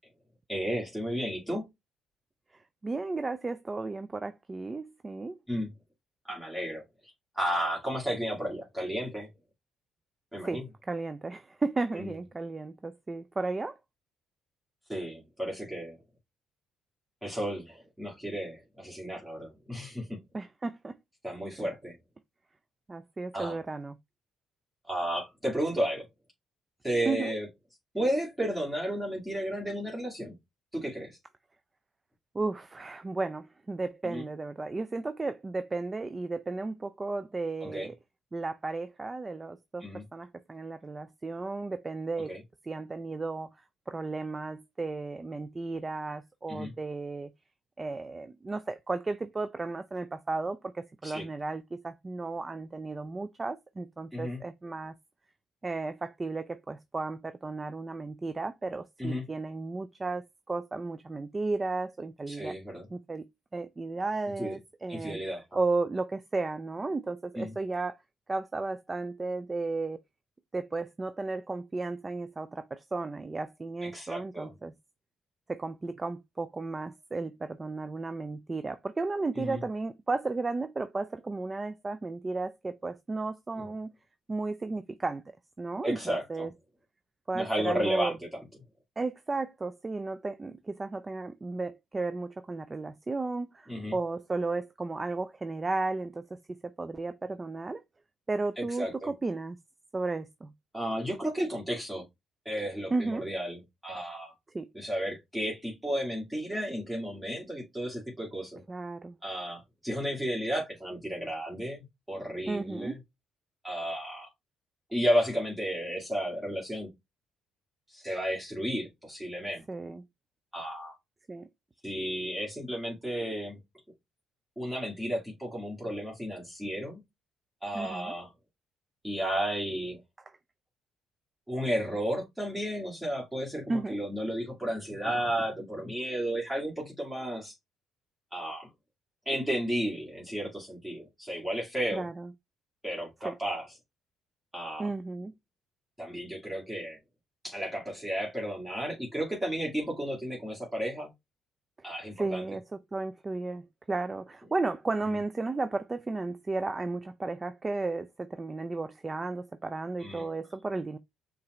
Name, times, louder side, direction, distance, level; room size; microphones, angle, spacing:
voice 1, 0.5-1.7 5.5-5.7 6.3-6.8 7.3-9.3 10.3-10.6 12.0-12.1 14.9-16.0 17.2-20.2 21.2-22.0 23.3-23.6 24.9-26.0 26.8-27.5 27.9-30.3 30.7-31.1 34.0-34.2 37.6-37.9 39.8-40.0 42.3-42.4 46.5-46.7 51.0-51.3 54.1-54.4 59.0-59.2 62.3-62.9 64.4-64.5 64.9-65.4 67.4-67.5 73.8-74.5 79.4-79.6 83.6-83.7 85.8-86.5 87.3-88.2 93.7-93.9 98.6-99.1 100.7-102.0 102.5-104.3 104.7-108.6 109.2-113.0 113.6-114.3 114.9-116.9 117.9-119.6 120.5-121.0 121.8-123.6 124.6-127.0 127.6-128.3 129.0-130.0 131.5-137.5 138.3-138.7 139.3-142.1 142.8-143.7 144.5-144.9 146.0-147.0 147.4-151.1 151.8-152.4 160.0-160.3, equal, 10° right, 2.0 m, -33 dB
voice 2, 2.8-5.4 10.4-13.8 20.3-21.0 21.6-21.7 22.9-24.0 27.1-27.3 32.3-38.0 38.3-42.4 42.6-43.5 43.9-47.3 47.8-55.0 55.6-62.6 62.9-63.3 63.5-68.0 68.3-70.0 70.5-74.7 75.5-83.9 84.3-85.2 85.6-86.5 87.3-88.2 89.0-97.8 98.3-99.6 99.9-100.5 102.9-103.3 104.5-104.7 108.7-109.2 112.5-113.0 119.7-120.0 121.3-121.5 127.7-128.1 133.7-134.0 141.9-142.3 143.2-143.4 144.8-145.3 151.8-151.9 152.2-161.0, right 3 dB, 25° right, 0.4 m, -34 dB
5.4 x 2.5 x 3.0 m
supercardioid pair, 65°, 0 cm